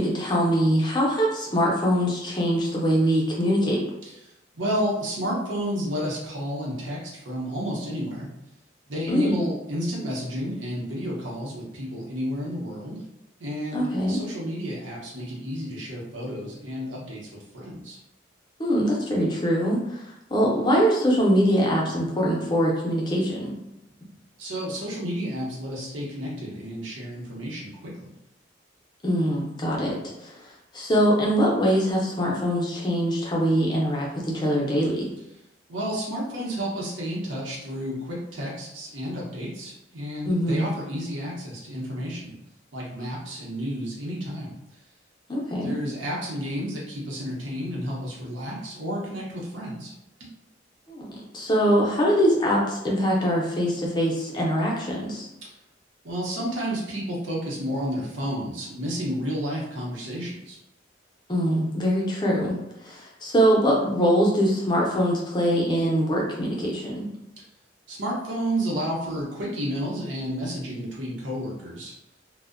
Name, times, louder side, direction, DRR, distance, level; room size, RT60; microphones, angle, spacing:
voice 1, 0.0-3.8 9.1-9.4 13.7-14.2 18.6-20.0 20.3-23.5 29.0-30.4 30.7-35.1 40.3-40.7 45.3-45.7 50.9-55.3 61.3-62.6 62.8-67.1, equal, 25° left, -3 dB, 0.5 m, -23 dB
voice 2, 4.0-8.3 8.9-13.0 13.4-18.0 24.4-28.1 35.7-42.3 42.7-44.5 45.6-49.9 55.4-55.5 56.0-60.6 67.4-67.5 67.9-71.9, equal, 80° right, -4 dB, 0.7 m, -31 dB
2.5 x 2.0 x 2.4 m, 0.87 s
head